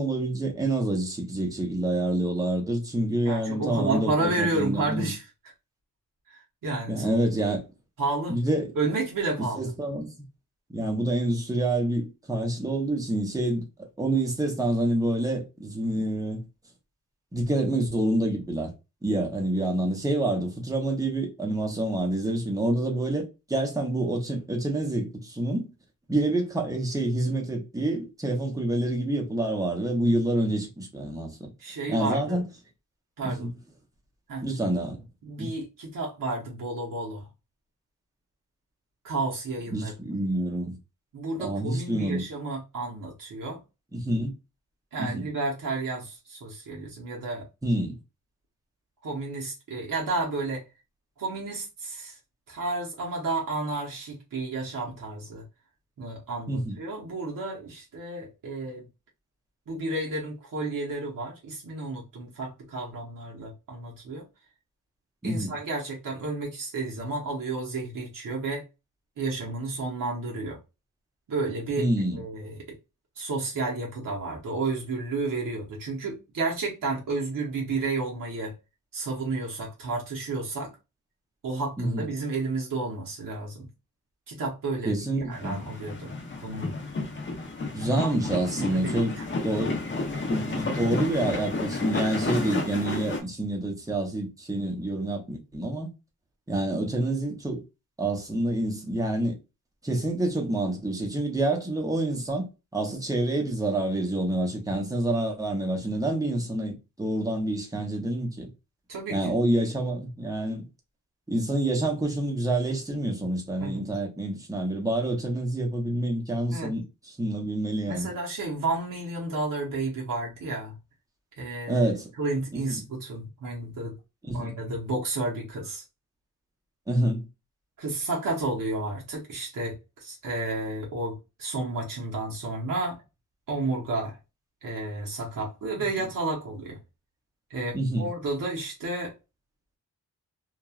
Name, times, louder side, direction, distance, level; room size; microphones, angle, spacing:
voice 1, 0.0-5.1 6.9-7.6 8.3-8.7 9.6-10.1 10.7-13.7 14.0-16.4 17.3-18.7 19.0-25.7 26.1-31.5 31.9-32.5 33.2-33.5 34.4-35.1 35.4-35.5 39.7-40.8 41.4-42.2 43.9-44.3 45.0-45.3 47.6-48.0 56.5-56.8 65.2-65.6 71.8-72.2 81.8-82.1 84.8-85.6 87.7-89.2 89.4-89.8 90.3-95.9 96.5-97.6 98.0-99.4 99.8-108.5 109.1-110.7 111.3-118.1 121.7-122.1 122.7-122.8 124.3-124.5 126.9-127.2 135.8-135.9 137.7-138.1, right 1 dB, 10° right, 0.6 m, -27 dB
voice 2, 3.2-5.2 6.3-7.1 8.0-8.4 8.8-9.7 31.6-32.4 33.2-33.5 34.3-34.4 35.2-37.3 39.0-39.9 41.1-43.6 44.9-47.5 49.0-50.6 51.2-52.2 52.5-55.4 56.0-58.9 59.7-64.2 65.2-68.6 69.2-70.6 71.3-71.9 72.1-72.6 73.2-78.5 78.9-80.7 81.4-83.7 84.3-86.1 86.4-86.7 88.0-88.1 88.6-89.3 108.9-109.3 113.6-113.8 116.5-116.7 117.9-120.7 121.4-121.8 122.2-123.9 124.3-125.8 127.8-133.0 133.5-134.2 134.6-136.8 137.5-139.1, right 2 dB, 75° right, 0.9 m, -31 dB
sound 1, 85.3-93.2, left 3 dB, 35° left, 0.7 m, -31 dB
2.9 x 2.3 x 2.3 m
wide cardioid pair, 165°, 33 cm